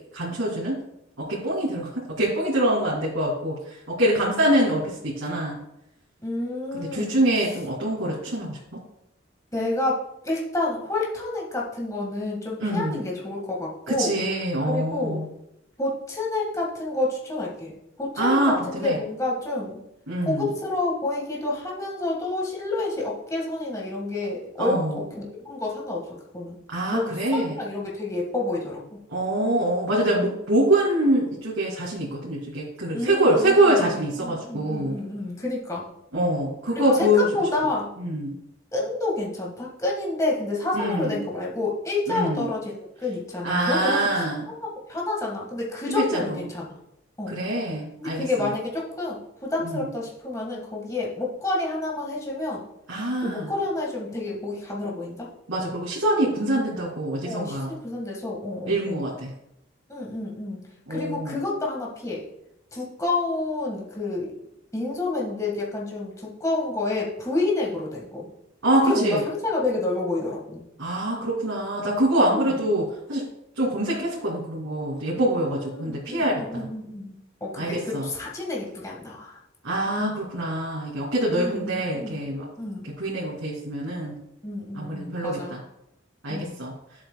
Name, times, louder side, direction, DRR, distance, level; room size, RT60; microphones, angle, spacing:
voice 1, 0.1-0.8 1.2-5.6 6.7-8.6 12.6-13.0 13.9-15.3 18.2-19.0 20.1-20.5 24.6-25.0 26.7-27.6 29.1-35.0 36.1-37.5 38.0-38.4 40.7-41.2 42.1-42.4 43.4-44.5 45.9-46.4 47.3-48.5 49.6-49.9 52.9-53.5 55.5-57.8 58.7-59.3 60.9-61.4 68.6-69.2 70.8-73.3 73.6-76.7 77.6-78.1 79.6-82.5 83.0-84.2 84.7-85.6 86.2-86.7, right 1 dB, 90° right, -7 dB, 2.3 m, -25 dB
voice 2, 6.2-7.2 9.5-14.2 14.7-15.2 15.8-17.7 18.0-19.8 20.2-24.8 25.4-26.1 26.3-26.6 26.9-29.0 32.9-35.8 36.7-37.9 38.7-44.1 44.5-44.6 44.9-46.7 47.2-47.3 48.0-52.6 53.2-55.3 57.2-59.0 59.9-62.2 62.7-64.3 64.7-68.3 68.9-70.6 72.3-72.5 75.2-77.1 77.4-79.4 81.3-82.2 82.6-82.9 84.4-85.6 86.3-86.6, left 2 dB, 15° left, -3 dB, 1.5 m, -29 dB
11.0 x 7.5 x 2.2 m, 0.82 s
head